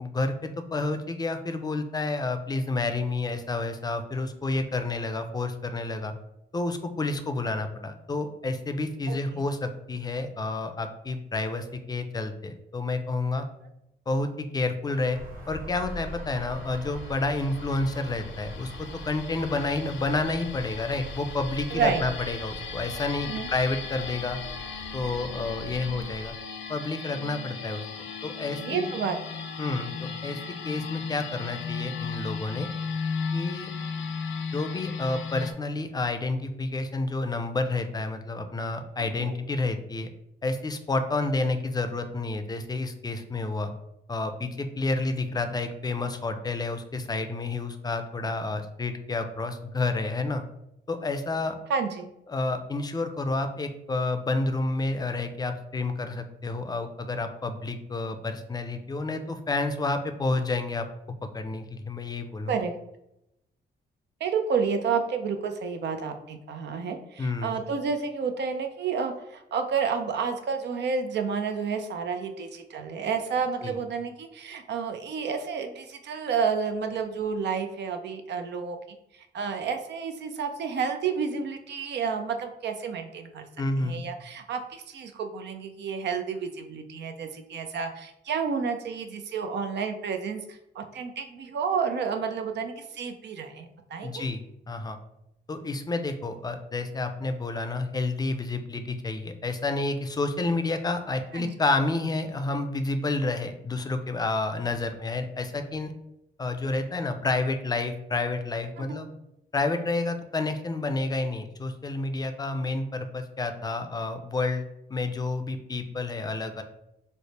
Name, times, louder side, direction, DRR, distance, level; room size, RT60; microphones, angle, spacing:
voice 1, 0.0-6.1 6.5-13.5 14.1-15.2 15.5-24.4 24.9-26.4 26.7-27.8 28.2-28.9 29.6-30.4 30.6-32.7 33.3-33.7 34.5-40.1 40.4-43.7 44.1-50.4 50.9-51.6 52.3-60.9 61.2-62.6 67.2-67.6 73.6-73.7 83.6-84.0 94.0-95.0 95.5-105.9 106.4-109.1 109.5-116.6, left 3 dB, 20° left, 7 dB, 0.5 m, -30 dB
voice 2, 9.1-9.4 21.7-22.0 23.2-23.5 28.7-29.2 39.2-39.4 51.7-52.1 62.5-62.7 64.2-78.8 79.3-83.5 83.8-94.1 101.3-101.5 108.8-109.0, right 6 dB, 65° right, 5 dB, 0.5 m, -30 dB
sound 1, 15.1-26.3, equal, 50° right, 1.4 m, -42 dB
sound 2, 15.9-35.5, left 5 dB, 80° left, 0.5 m, -37 dB
3.3 x 2.0 x 4.1 m, 0.83 s
cardioid pair, 70°, 19 cm